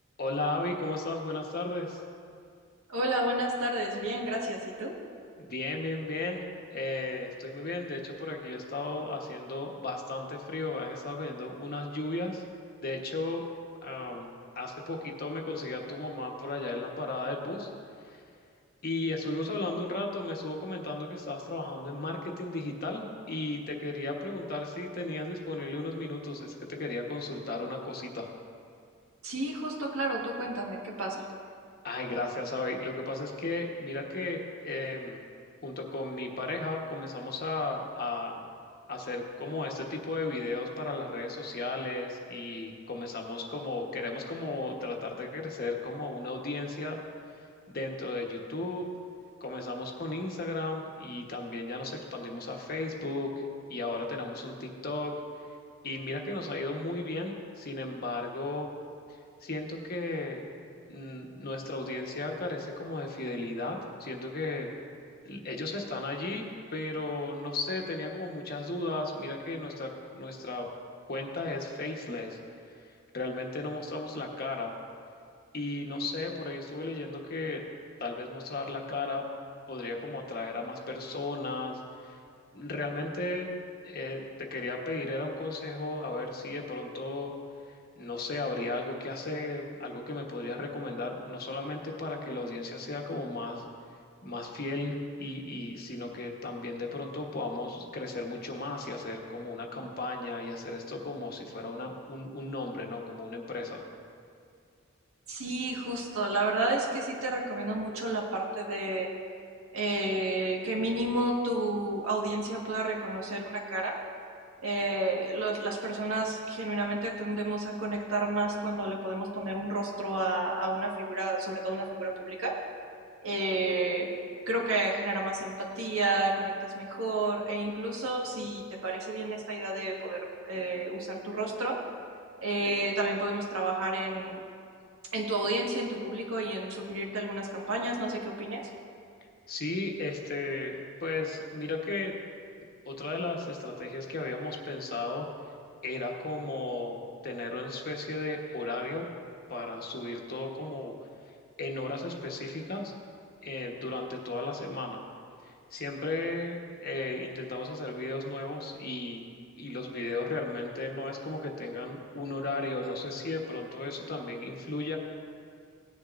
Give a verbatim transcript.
Hola Avi, ¿cómo estás? Buenas tardes. Hola, buenas tardes. Bien, gracias. ¿Y tú? Bien, bien, bien. Eh, estoy muy bien. De hecho, por aquí he estado haciendo bastante frío. Ha estado cayendo unas lluvias. De hecho, am, hace poquito me conseguí a tu mamá por allá en la parada del bus y estuvimos hablando un rato. Me estuvo comentando que estabas trabajando en marketing digital y te quería preguntar si tenías disponible unos minutos. Es que te quería consultar una cosita. Sí, justo, claro. Tú cuéntame, ¿qué pasa? Ay, gracias, Abby. Lo que pasa es que, mira que em, junto con mi pareja comenzamos a, a hacer como este tipo de videos para las redes sociales y comenzamos como, queremos como tratar de crecer como una audiencia dentro de YouTube. Comenzamos con Instagram y también ya nos expandimos a Facebook y ahora tenemos un TikTok. Y mira que nos ha ido muy bien, sin embargo, siento que mm, nuestra audiencia carece como de fidelidad. Siento que ellos están allí, pero no sé, tenía como muchas dudas. Mira que nuestra, nuestra cuenta es faceless, realmente no mostramos la cara. Y no sé, por ahí estuve leyendo que tal vez mostrar la cara podría como atraer a más personas. Realmente eh, te quería pedir era un consejo, a ver si de pronto, no sé, habría algo que hacer, algo que me podrías recomendar, no solamente para que la audiencia sea como más, más fiel, y, y- sino que también de pronto podamos crecer mucho más y hacer como una campaña y hacer esto como si fuera una- un, un nombre, ¿no? Como una empresa. Sí, justo. La verdad es que sí te recomiendo mucho la parte de eh, que mínimo tu audiencia pueda reconocer una cara. Eh, los- las personas genuinamente tendemos a conectar más cuando le podemos poner un rostro a, a una figura, sobre todo una figura pública. Eh, creo que genera más empatía, conectas mejor e incluso si te parece bien esta idea de poder eh, usar tu rostro, eh, también podemos trabajar en, en tu audiencia, en tu público y en sugerirte algunas campañas, no sé qué opines. Sí, este, pues mira que otra de las estrategias que habíamos pensado era como tener una especie de horario para subir todo como en horas específicas eh, durante toda la semana. Siempre eh, intentamos hacer videos nuevos y, y los videos realmente no es como que tengan un horario. No sé si de pronto eso también influye.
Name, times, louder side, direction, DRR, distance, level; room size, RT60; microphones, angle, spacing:
voice 1, 0.2-2.0 5.4-6.4 6.7-12.4 12.8-13.4 13.8-17.7 18.0-18.2 18.8-28.3 31.8-35.2 35.6-38.4 38.9-47.0 47.7-48.9 49.4-53.4 53.7-55.2 55.8-58.7 59.4-60.5 60.9-64.7 65.2-66.5 66.7-70.7 71.1-72.4 72.8-74.7 75.5-77.6 78.0-79.3 79.7-82.2 82.5-83.5 83.8-87.3 88.0-93.6 94.2-103.8 139.5-140.7 141.0-142.1 142.8-145.3 145.8-149.1 149.5-150.9 151.3-151.4 151.6-152.9 153.4-155.0 155.4-159.2 159.6-165.0, left 2 dB, 45° left, 1 dB, 1.2 m, -35 dB
voice 2, 2.9-5.0 29.2-31.3 105.3-109.1 109.7-113.9 114.6-122.5 123.2-124.1 124.5-131.8 132.4-134.4 135.1-138.6, right 2 dB, 90° right, -1 dB, 1.6 m, -31 dB
17.5 x 10.0 x 2.6 m, 2.3 s
head